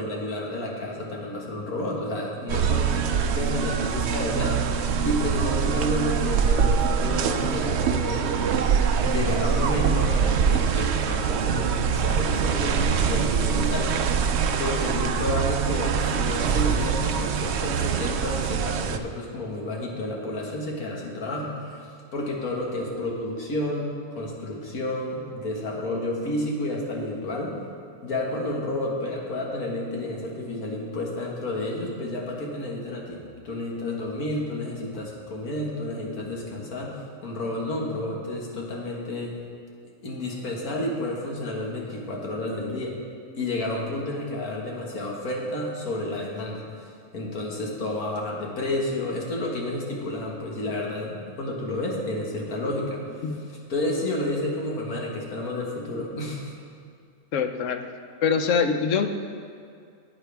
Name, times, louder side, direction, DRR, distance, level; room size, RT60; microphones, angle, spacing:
voice 1, 0.0-8.3 9.1-14.0 14.6-27.6 28.0-39.4 40.0-43.0 43.4-46.6 47.1-53.0 53.3-56.5, left 1 dB, 85° left, -2 dB, 2.1 m, -30 dB
sound 1, 2.5-19.0, right 7 dB, 65° right, 0.7 m, -24 dB
voice 2, 57.3-57.8 58.2-59.1, left 6 dB, 65° left, 7 dB, 1.0 m, -24 dB
15.0 x 9.1 x 3.5 m, 2.3 s
omnidirectional pair, 1.5 m